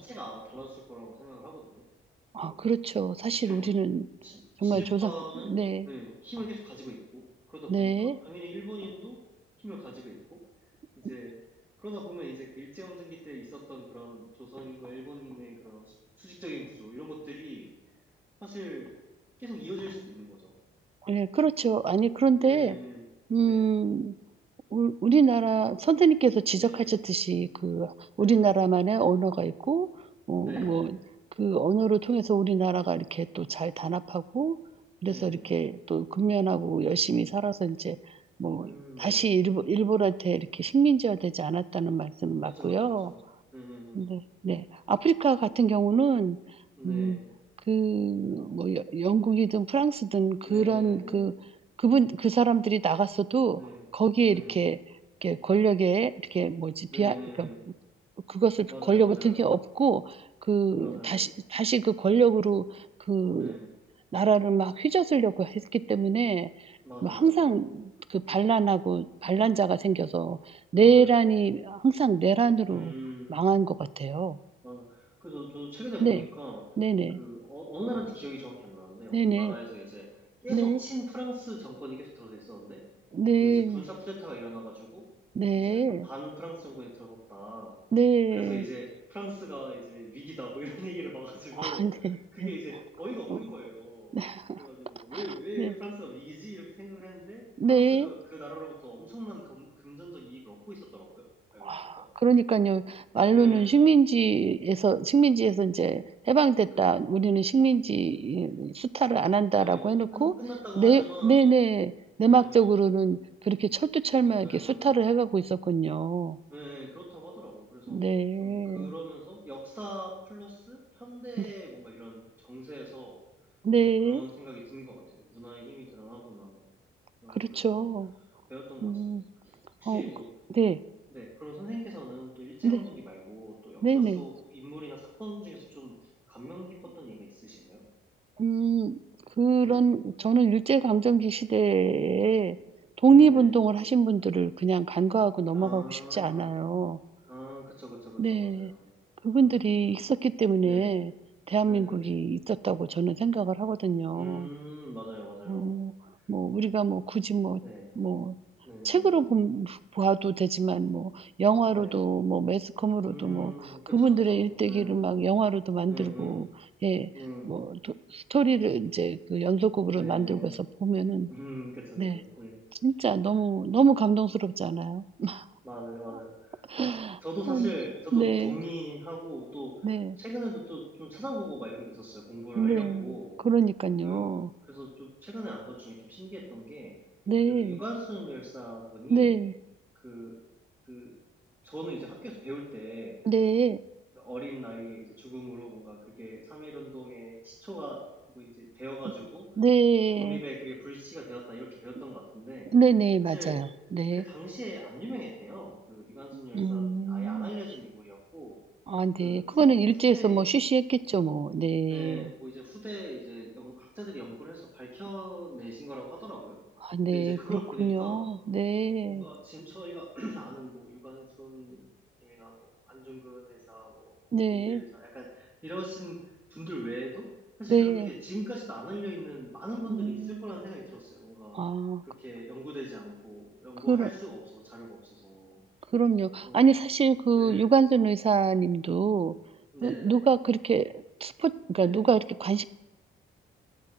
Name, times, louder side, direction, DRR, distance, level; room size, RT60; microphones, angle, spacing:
voice 1, 0.0-1.8 2.3-2.6 3.3-3.7 4.2-5.6 5.8-9.2 9.6-10.4 11.0-11.3 11.8-17.7 18.4-18.9 19.4-20.5 22.4-23.0 23.4-23.7 26.5-27.0 28.2-28.6 30.4-31.0 35.0-35.6 38.6-39.3 42.4-43.2 43.5-44.0 46.8-47.3 50.4-51.3 53.6-53.9 54.3-54.6 56.9-57.6 58.7-59.4 60.7-61.3 63.4-63.7 66.8-67.7 70.7-71.3 72.7-73.4 74.6-76.6 77.2-80.1 80.4-82.8 83.3-85.0 85.6-87.8 88.3-91.9 92.3-94.2 94.6-101.2 101.5-102.0 103.3-103.8 106.7-106.9 109.5-109.9 110.1-111.5 112.2-112.6 114.3-115.1 116.5-118.0 118.4-123.2 123.7-126.6 127.2-127.9 128.5-129.2 129.4-130.3 131.1-135.9 136.3-137.8 139.6-139.8 143.0-143.5 145.5-146.5 147.3-148.9 149.4-150.0 150.6-150.9 151.6-152.2 154.1-155.7 157.6-157.9 158.6-159.2 161.7-162.1 163.1-165.0 165.9-166.4 167.1-167.6 169.9-170.5 171.3-172.6 173.3-173.4 175.6-176.6 177.2-179.9 180.2-183.4 184.0-184.2 184.6-186.9 187.5-189.4 190.0-190.4 190.8-191.1 191.6-193.5 194.1-198.0 198.3-199.5 200.1-202.7 203.3-203.6 204.1-208.6 209.2-209.7 210.0-210.4 211.9-216.6 217.0-218.2 219.1-221.9 222.2-226.2 226.5-227.3 227.6-231.6 232.0-235.6 236.4-236.7 237.3-237.7 239.7-240.2 241.7-242.0, right 1 dB, 10° right, -7 dB, 3.4 m, -41 dB
voice 2, 2.3-4.1 4.6-5.1 5.5-5.9 7.7-8.2 21.0-22.8 23.3-24.1 24.7-29.9 30.3-31.0 31.4-34.6 35.0-38.0 38.4-43.1 43.9-46.4 46.8-47.2 47.7-51.3 51.8-53.6 53.9-54.8 55.2-57.5 58.3-60.2 60.5-63.6 64.1-66.5 67.0-72.9 73.3-74.4 76.0-76.2 76.8-77.2 79.1-79.5 80.5-80.8 83.1-83.8 85.4-86.1 87.9-88.6 91.6-92.5 93.3-93.4 94.1-94.6 95.6-95.7 97.6-98.1 101.6-110.3 110.8-111.9 112.2-113.2 113.4-116.4 117.9-118.9 123.6-124.2 127.3-128.1 128.8-129.2 129.9-130.0 130.5-130.8 132.6-132.8 133.8-134.2 138.4-139.0 139.4-142.6 143.0-147.0 148.2-148.7 149.2-151.1 151.5-154.5 155.5-155.9 156.3-157.6 158.0-158.4 158.8-163.5 163.9-166.5 166.8-167.1 167.4-170.5 170.8-171.3 172.0-172.2 172.8-175.4 176.7-177.2 177.5-177.7 178.1-178.6 179.8-180.2 182.6-183.1 183.4-184.5 187.3-187.8 189.1-189.5 193.3-193.8 199.6-200.4 202.7-204.2 206.5-207.5 208.9-212.3 216.8-219.2 224.3-224.8 227.7-228.1 229.9-230.4 231.5-232.0 233.9-234.1 235.9-239.3 239.8-242.6, right 6 dB, 30° right, 18 dB, 0.4 m, -25 dB
15.0 x 7.9 x 4.5 m, 1.0 s
cardioid pair, 90°, 20 cm